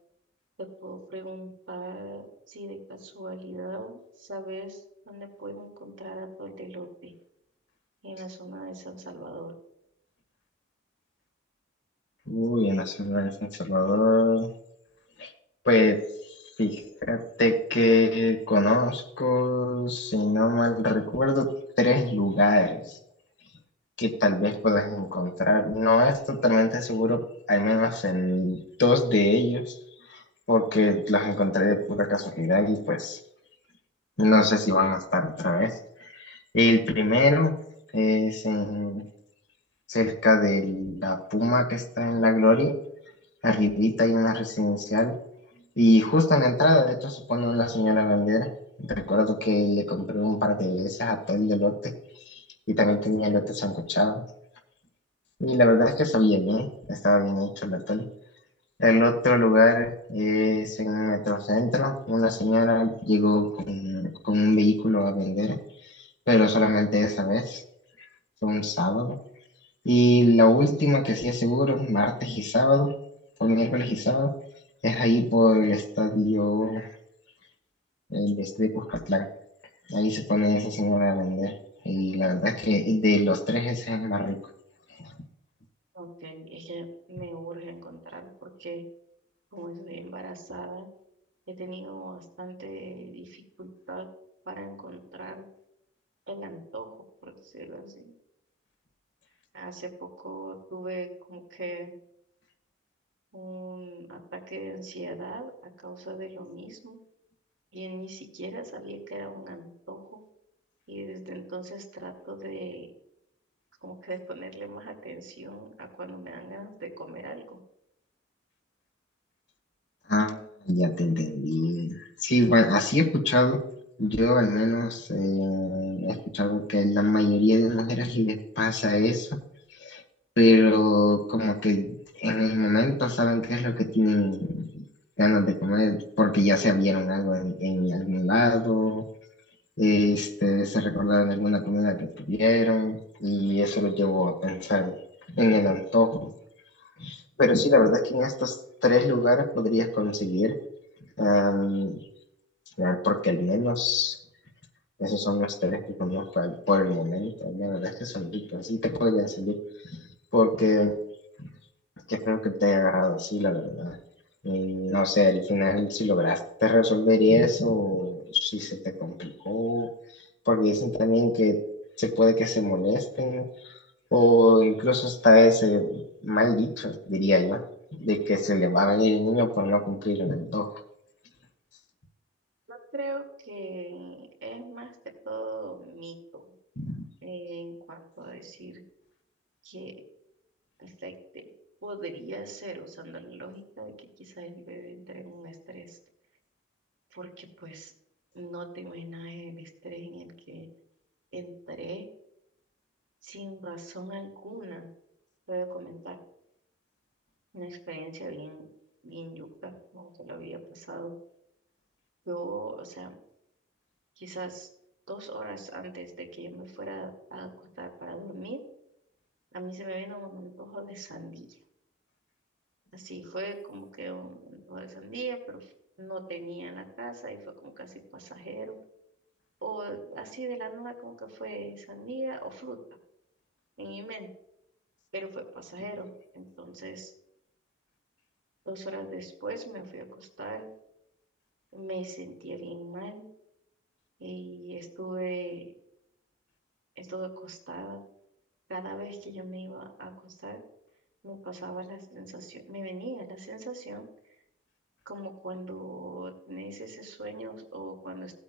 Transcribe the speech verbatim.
Te puedo preguntar si de casualidad sabes dónde puedo encontrar Atol del Lote en la zona de San Salvador. Uy, en la zona de San Salvador. Pues fíjate que conozco, si no mal recuerdo, tres lugares que tal vez puedas encontrar. No es totalmente seguro, al menos en dos de ellos, porque los encontré de pura casualidad y pues no sé si van a estar otra vez. El primero es en, cerca de la Puma que está en La Gloria. Arribita hay una residencial y justo en la entrada, de hecho, se pone la señora bandera. Recuerdo que le compré un par de veces Atol de Lote y también tenía elote sancochado. Y la verdad es que sabía bien, estaba bien hecho el atol. El otro lugar es en un metrocentro. Una señora llegó con, con un vehículo a vender, pero solamente esa vez, fue un sábado. Y la última que sí es seguro, martes y sábado, o miércoles y sábado, es ahí por el estadio, el estadio Cuscatlán. Ahí se pone esa señora a vender. Y la verdad es que de los tres ese es el más rico. Ok, es que me urge encontrar porque como estoy embarazada he tenido bastante dificultad para encontrar el antojo, por decirlo así. Hace poco tuve como que un ataque de ansiedad a causa de lo mismo y ni siquiera sabía que era un antojo. Y desde entonces trato de como que de ponerle más atención a cuando me dan ganas de comer algo. Ah, ya te entendí. Sí, bueno, así he escuchado. Yo al menos eh, he escuchado que la mayoría de mujeres les pasa eso, pero como que en el momento saben qué es lo que tienen ganas de comer, porque ya se vieron algo en, en algún lado. Este, se recordaron alguna comida que tuvieron y eso lo llevó a pensar en el antojo. Pero sí, la verdad es que en estos tres lugares podrías conseguir, um, porque al menos esos son los tres que conozco por el momento. La verdad es que son ricos, sí te podrían servir, porque que creo que te he agarrado así, la verdad. Y no sé, al final si lograste resolver eso, si se te complicó, porque dicen también que se puede que se molesten, o incluso está ese mal dicho, diría yo, de que se le va a venir el niño por no cumplir el antojo. Yo creo que es más que todo mito eh, en cuanto a decir que afecte. Podría ser usando la lógica de que quizá el bebé entre en un estrés, porque pues no te imaginas el estrés en el que entré sin razón alguna. Puedo comentar una experiencia bien, bien yuca, como se lo había pasado. Yo, o sea, quizás dos horas antes de que yo me fuera a acostar para dormir, a mí se me vino un antojo de sandía. Así fue como que un antojo de sandía, pero no tenía en la casa y fue como casi pasajero. O así de la nada como que fue sandía o fruta en mi mente, pero fue pasajero. Entonces, dos horas después me fui a acostar, me sentía bien mal y estuve, estuve acostada. Cada vez que yo me iba a acostar, me pasaba la sensación, me venía la sensación como cuando tenés ese sueño o cuando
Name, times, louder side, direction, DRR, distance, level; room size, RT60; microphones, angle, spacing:
voice 1, 0.6-7.1 8.0-9.5 85.9-88.8 89.5-90.9 91.5-94.1 94.5-95.5 96.3-98.1 99.5-101.9 103.3-107.0 107.7-110.2 110.9-112.9 113.8-117.6 182.7-184.9 185.2-186.5 187.2-188.8 189.6-189.9 190.8-191.4 191.8-196.0 197.1-197.9 198.3-200.7 201.3-202.1 203.2-204.9 205.5-206.2 207.5-208.6 209.0-211.1 212.2-213.1 214.2-214.7 215.1-218.6 219.5-221.6 222.9-225.7 226.0-228.8 229.6-232.8 233.8-234.3 235.1-237.1 238.7-240.7 241.7-243.3 244.2-245.7 247.0-248.0 248.7-250.6 251.2-254.1 255.1-258.4, right 2 dB, 80° right, 3 dB, 2.2 m, -40 dB
voice 2, 12.3-14.5 15.2-15.3 15.6-16.0 16.6-21.5 21.8-23.0 24.0-27.2 27.5-29.7 30.1-30.2 30.5-33.2 34.2-35.7 36.0-37.6 37.9-39.0 39.9-42.7 43.4-45.1 45.8-48.5 48.8-51.9 52.3-52.4 52.7-54.2 55.4-58.0 58.8-65.6 66.3-67.6 68.4-69.2 69.8-72.9 73.4-74.3 74.8-76.9 78.1-79.3 79.9-81.5 81.8-84.4 85.0-85.1 120.1-120.4 120.6-123.6 124.0-129.4 129.8-130.0 130.4-134.8 135.2-139.0 139.8-145.0 145.3-146.3 147.0-148.6 148.8-150.6 151.2-152.0 152.8-154.2 155.0-159.6 160.3-161.0 162.1-164.0 164.4-169.9 170.5-171.6 172.0-173.5 174.1-177.6 178.0-180.7 186.8-187.0, left 2 dB, 65° left, 5 dB, 1.6 m, -23 dB
17.5 x 8.4 x 2.2 m, 0.78 s
head